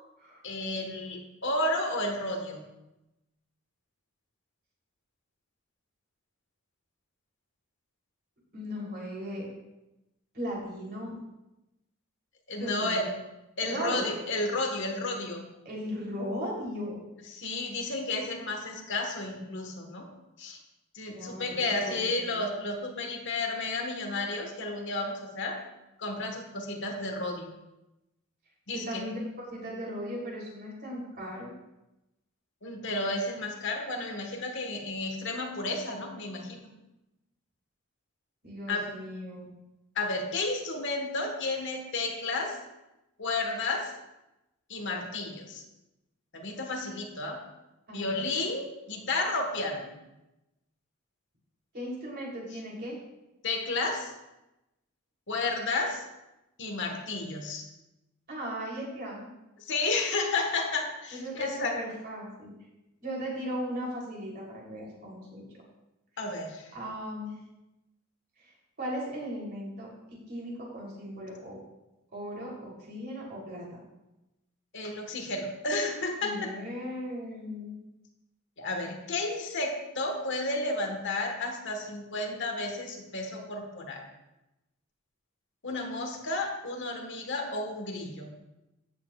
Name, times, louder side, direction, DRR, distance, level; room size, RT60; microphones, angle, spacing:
voice 1, 0.4-2.6 12.5-13.1 13.6-15.4 17.3-20.1 20.4-20.6 20.9-25.6 26.0-27.5 28.7-29.1 32.6-36.7 38.7-38.9 39.9-42.6 43.2-43.9 44.7-45.6 46.3-47.4 47.9-49.9 53.4-54.1 55.3-56.0 56.6-57.6 59.6-61.8 66.2-66.7 74.7-76.5 78.6-84.0 85.6-88.3, left 2 dB, 60° left, 2 dB, 1.5 m, -32 dB
voice 2, 8.5-9.5 10.3-11.2 12.6-13.1 13.6-14.1 15.6-17.0 21.1-22.4 28.7-29.2 29.5-31.5 38.4-39.5 47.9-48.2 51.7-53.0 58.3-59.3 61.1-62.5 63.0-65.4 66.7-67.3 68.4-68.5 68.8-71.6 72.1-73.8 76.2-77.8, equal, 50° right, -4 dB, 3.4 m, -37 dB
14.5 x 8.7 x 2.4 m, 0.96 s
head